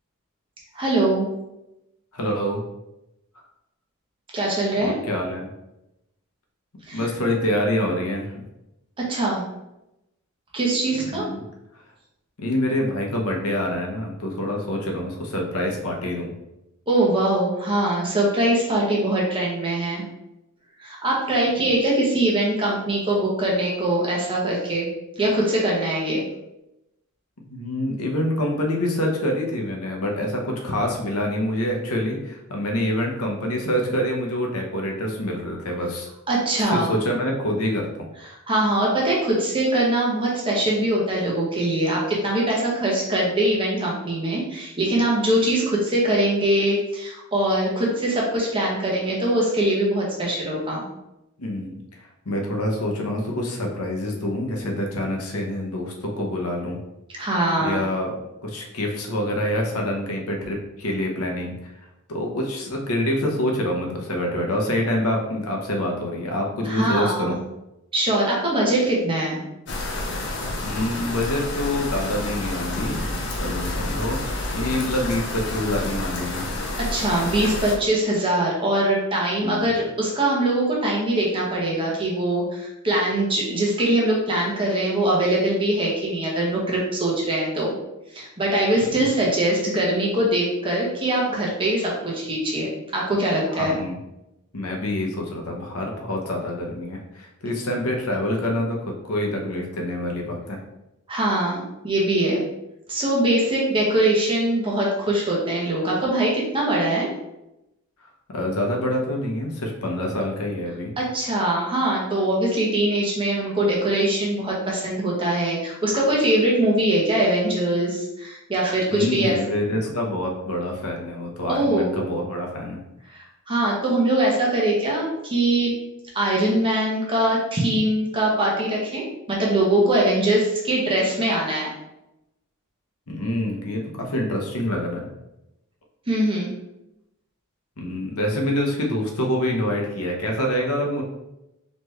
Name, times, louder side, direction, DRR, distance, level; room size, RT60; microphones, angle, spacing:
voice 1, 0.7-1.3 4.3-5.0 6.9-7.0 9.0-9.4 10.5-11.3 16.9-20.0 20.8-24.9 25.2-26.2 36.3-36.9 38.5-50.8 57.1-57.8 66.6-67.4 67.9-69.4 76.6-87.7 88.1-93.7 101.1-102.4 102.9-107.1 111.0-119.3 121.5-121.9 123.1-125.7 126.1-131.7 136.1-136.5, right 1 dB, 25° right, -3 dB, 1.0 m, -22 dB
voice 2, 2.1-2.6 4.8-5.5 6.9-8.4 11.0-11.4 12.4-16.3 27.5-36.1 36.7-37.9 51.4-56.8 57.6-58.1 58.4-67.4 70.6-76.4 79.4-79.7 89.0-89.2 93.5-94.0 94.5-100.6 108.3-110.9 118.9-122.8 133.1-135.1 137.8-141.0, left 1 dB, 80° left, 1 dB, 0.9 m, -26 dB
sound 1, 69.7-77.8, left 2 dB, 50° left, 0.7 m, -29 dB
4.2 x 3.0 x 3.3 m, 0.89 s
head